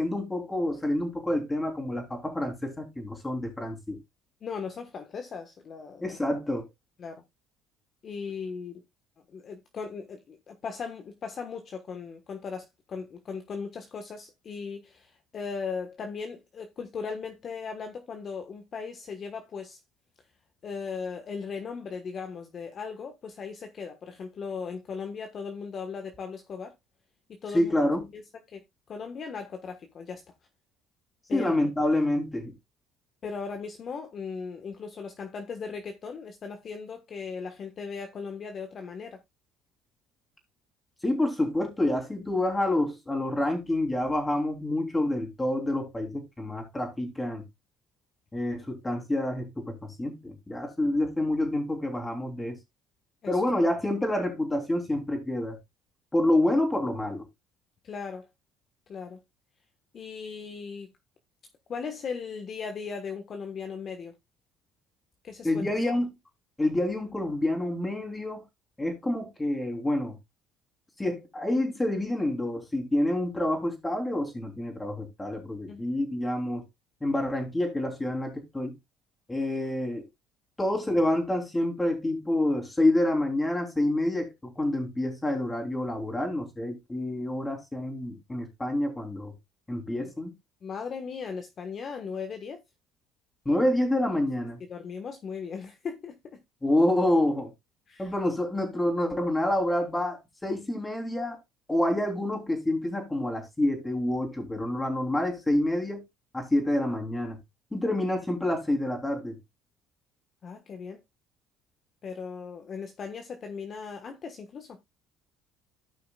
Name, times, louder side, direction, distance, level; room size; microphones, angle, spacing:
voice 1, 0.0-4.0 6.0-6.6 27.5-28.0 31.3-32.5 41.0-47.4 48.3-52.6 53.3-55.6 56.1-57.2 65.4-66.1 66.6-68.4 68.8-70.2 71.0-76.6 77.0-78.7 79.3-80.0 80.6-89.3 89.7-90.3 93.4-94.6 96.6-97.5 98.0-101.4 101.7-106.0 106.3-107.4 107.7-109.4, left 1 dB, 15° left, 3.2 m, -28 dB
voice 2, 4.4-6.1 7.0-7.1 8.0-8.8 9.3-19.8 20.6-26.7 27.3-27.7 28.1-28.2 28.5-30.2 31.3-31.5 33.2-39.2 50.8-51.0 53.2-53.4 57.8-58.3 58.9-59.2 59.9-60.9 61.7-64.1 65.2-65.7 75.7-75.8 90.0-90.1 90.6-92.6 94.7-96.4 97.9-98.1 110.4-111.0 112.0-114.8, left 5 dB, 45° left, 1.3 m, -38 dB
15.0 x 5.7 x 2.3 m
supercardioid pair, 95°, 0 cm